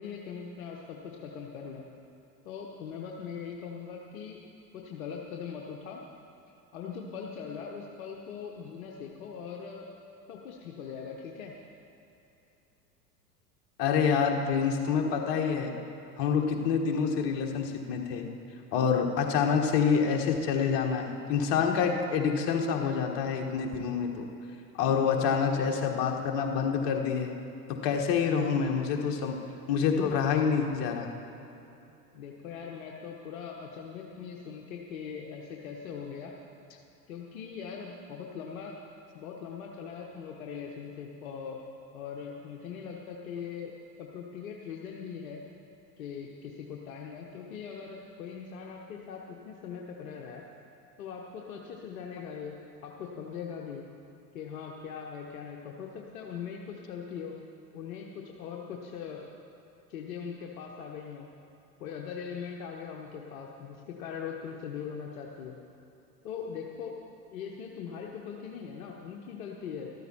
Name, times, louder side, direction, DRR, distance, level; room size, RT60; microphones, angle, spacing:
voice 1, 0.0-1.8 2.4-4.4 4.7-6.0 6.7-9.9 10.3-11.5 25.0-25.9 32.1-36.3 37.1-38.7 39.1-41.6 41.9-45.4 46.0-50.4 51.0-52.5 52.8-53.8 54.3-57.3 57.7-59.2 59.9-61.3 61.8-65.6 66.2-67.0 67.3-69.9, left 6 dB, 60° left, 0 dB, 1.2 m, -41 dB
voice 2, 13.8-15.7 16.2-18.3 18.7-24.3 24.7-27.4 27.7-29.4 29.7-31.1, left 6 dB, 45° left, 3 dB, 1.5 m, -27 dB
13.5 x 13.5 x 4.5 m, 2.8 s
figure-of-eight pair, 75°, 47 cm